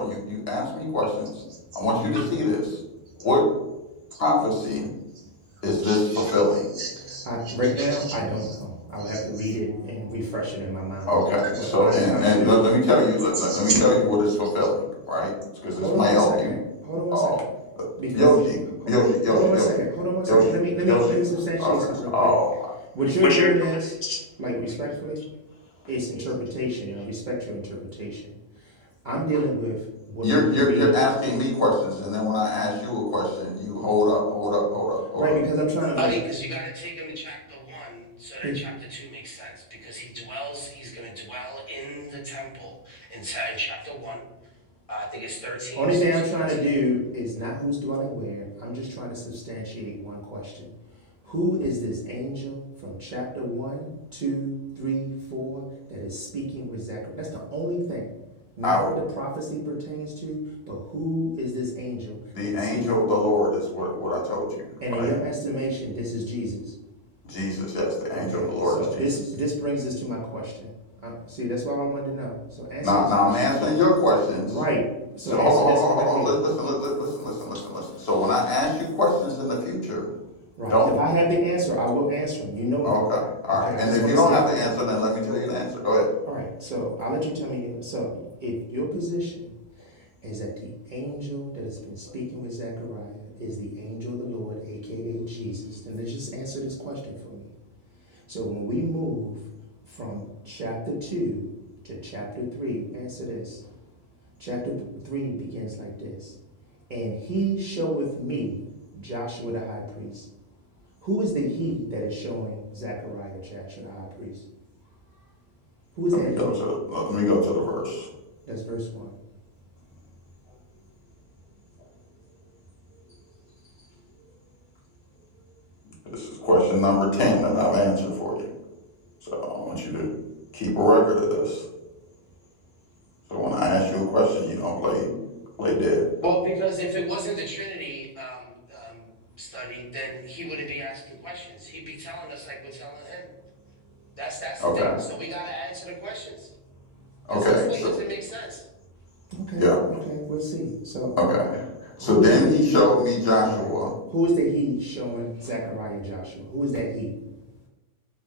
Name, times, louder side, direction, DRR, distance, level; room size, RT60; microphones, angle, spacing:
voice 1, 0.0-1.3 1.7-2.8 3.2-3.4 4.2-4.9 5.6-6.6 11.1-11.4 11.7-15.3 15.6-16.5 17.1-17.4 17.8-17.9 18.1-18.6 18.9-19.7 20.3-20.4 20.9-21.0 21.6-21.8 22.1-22.5 23.2-23.5 24.0-24.2 30.2-35.2 58.6-59.0 62.3-64.6 64.9-65.1 67.3-69.0 72.8-74.6 75.2-80.1 80.7-81.0 82.8-86.1 116.1-118.1 126.1-128.4 129.2-130.1 130.5-131.6 133.3-135.1 135.6-136.0 144.6-144.9 147.3-147.9 149.5-149.8 151.2-153.9, left 1 dB, 60° left, -2 dB, 0.9 m, -22 dB
voice 2, 1.5-1.8 2.1-2.3 4.1-4.2 5.1-8.6 9.0-9.6 11.4-12.0 13.4-14.0 14.4-14.7, right 2 dB, 80° right, -2 dB, 1.2 m, -33 dB
voice 3, 7.3-11.1 11.5-12.6 15.7-16.6 16.8-17.3 18.0-18.3 18.8-18.9 19.3-22.3 22.9-23.9 24.4-25.2 25.9-28.2 28.6-30.9 35.2-36.1 38.4-38.5 45.8-50.7 51.2-55.6 55.9-58.1 58.6-58.9 59.2-60.4 60.7-63.0 64.8-66.7 68.1-70.7 71.0-73.3 74.5-74.8 75.1-76.3 77.7-78.4 80.6-82.9 83.5-84.7 86.3-89.5 89.8-97.5 98.1-99.4 99.9-101.5 101.8-103.6 104.4-106.3 106.9-108.6 108.9-110.3 111.0-114.4 116.0-116.6 118.5-119.1 123.8-123.9 149.3-149.7 150.1-151.1 152.0-152.8 153.4-153.7 154.1-157.1, equal, 55° right, -4 dB, 0.5 m, -28 dB
voice 4, 36.0-44.2 44.9-46.7 136.2-139.1 139.4-143.3 144.2-146.5 147.3-148.7, right 1 dB, 35° left, -6 dB, 0.7 m, -33 dB
2.6 x 2.0 x 3.3 m, 0.98 s
omnidirectional pair, 1.3 m